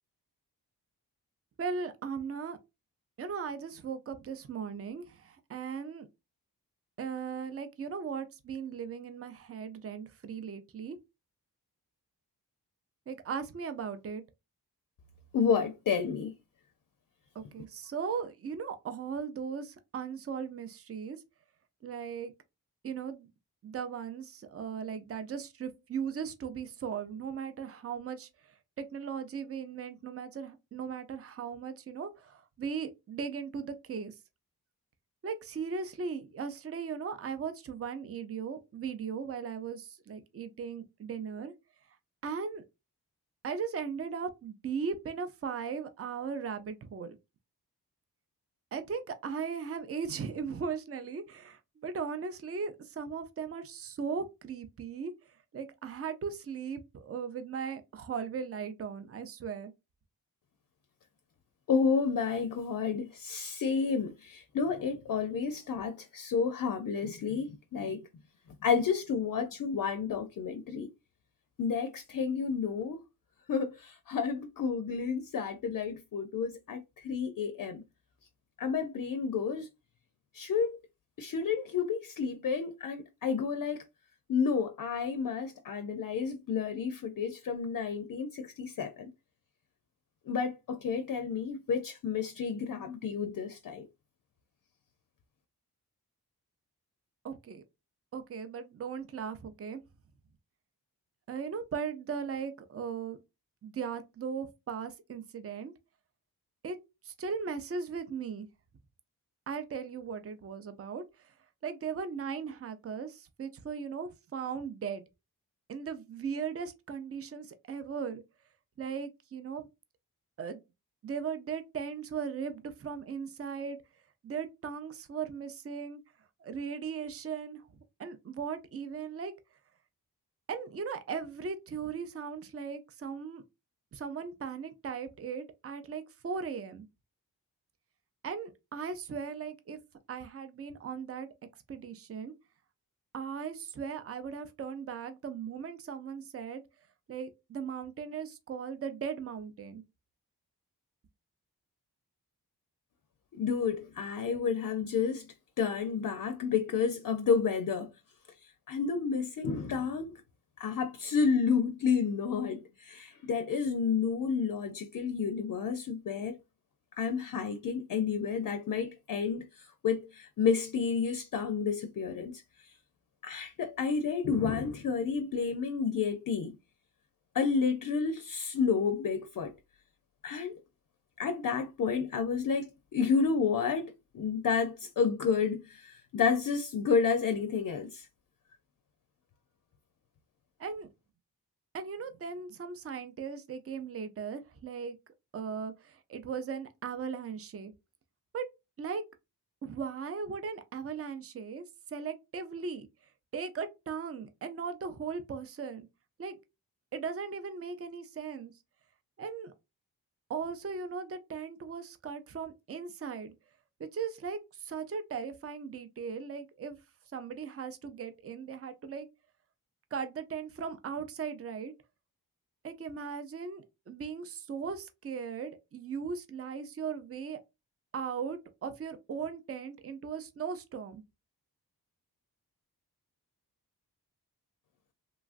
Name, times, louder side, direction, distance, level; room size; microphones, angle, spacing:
voice 1, 1.6-2.6 3.2-6.1 7.0-11.0 13.1-14.2 17.3-21.2 21.8-22.3 22.8-23.3 23.6-34.1 35.2-41.5 42.2-42.6 43.4-47.2 48.7-55.1 55.5-59.7 97.2-97.6 98.1-99.8 101.3-103.2 103.6-105.7 106.6-106.8 107.0-108.5 109.5-111.3 111.6-115.0 115.7-118.2 118.8-119.7 120.4-120.6 121.0-123.8 124.2-126.0 126.4-127.7 128.0-129.3 130.5-133.4 133.9-136.8 138.2-139.8 140.1-141.3 141.7-142.3 143.1-146.6 147.1-149.8 190.6-190.9 191.7-195.0 195.3-197.7 198.3-198.5 198.8-199.0 199.6-201.6 201.9-202.9 203.3-205.9 206.2-206.4 206.9-208.5 209.2-209.5 210.3-213.3 213.8-216.8 217.1-219.1 219.9-221.7 222.6-227.4 227.9-231.0, right 6 dB, 40° right, 0.5 m, -38 dB
voice 2, 15.3-16.3 61.7-68.0 68.6-70.9 71.6-73.0 73.5-77.8 78.6-79.7 80.3-80.8 81.2-83.8 84.3-89.1 90.3-93.9 153.4-155.3 155.6-157.9 158.7-160.1 160.6-166.4 167.0-172.4 173.2-176.5 177.3-179.5 180.2-180.6 181.2-188.1, left 6 dB, 55° left, 0.5 m, -30 dB
3.0 x 2.4 x 2.4 m
wide cardioid pair, 65°, 39 cm